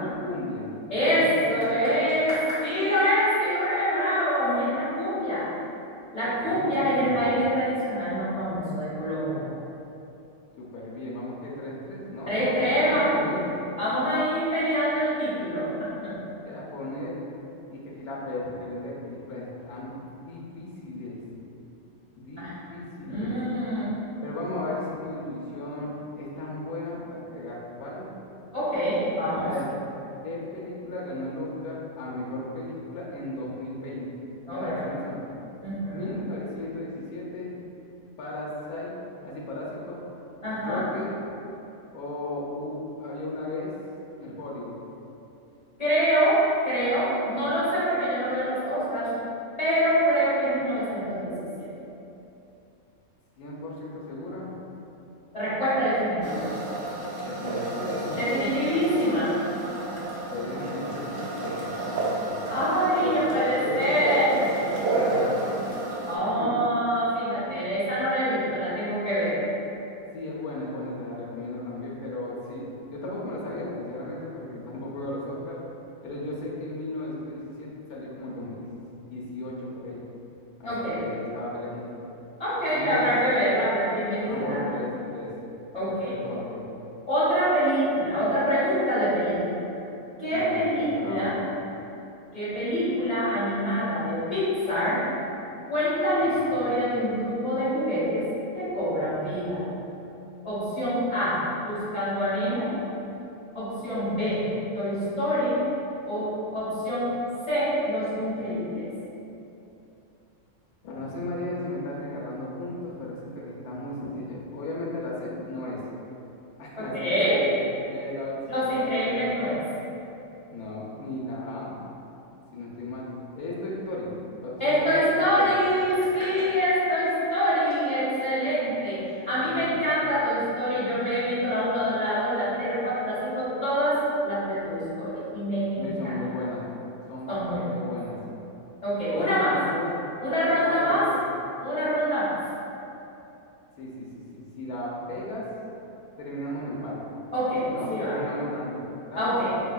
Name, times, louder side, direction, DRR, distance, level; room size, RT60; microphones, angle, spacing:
voice 1, 0.0-0.7 1.0-1.3 1.6-1.7 6.4-7.3 10.6-13.5 16.4-17.1 17.7-19.9 20.2-21.2 22.2-23.4 24.2-27.0 27.3-28.1 29.2-29.7 30.2-34.1 34.5-35.2 35.9-37.5 38.2-38.9 39.2-40.0 40.5-41.1 41.9-43.7 44.2-44.8 53.4-54.5 57.2-58.8 60.3-62.0 63.0-63.9 64.9-65.8 66.2-66.5 67.4-67.6 70.1-75.6 76.0-78.8 79.1-80.0 80.6-82.0 82.7-83.1 84.2-85.3 85.8-86.6 90.3-91.3 96.2-96.6 110.8-115.8 116.6-119.4 120.5-121.8 122.5-123.1 123.4-124.1 124.4-125.5 129.3-129.7 135.8-136.6 137.1-138.2 139.1-139.9 140.6-141.2 143.8-144.1 144.3-145.4 146.2-147.2 147.6-149.4, left 1 dB, 80° left, -5 dB, 1.1 m, -35 dB
voice 2, 0.9-5.4 6.1-9.5 12.3-13.2 13.8-16.1 22.4-22.5 23.1-23.9 28.5-29.5 34.5-34.9 35.6-36.1 40.4-40.8 45.8-49.1 49.6-51.3 51.6-51.7 55.3-56.5 58.2-59.3 62.5-64.4 66.1-69.3 80.6-81.0 82.4-84.7 85.7-86.1 87.1-89.4 90.2-91.3 92.3-95.0 95.7-98.2 98.5-99.6 100.4-102.7 103.5-104.4 104.7-105.6 106.0-107.1 107.5-108.8 116.8-117.4 118.5-119.6 124.6-129.0 129.3-136.1 137.3-137.6 138.8-139.5 140.2-141.1 141.6-142.4 147.3-148.2 149.1-149.5, equal, 25° left, -12 dB, 1.3 m, -25 dB
sound 1, 56.2-66.2, right 2 dB, 75° right, 1.1 m, -30 dB
4.1 x 2.8 x 2.2 m, 2.8 s
omnidirectional pair, 1.6 m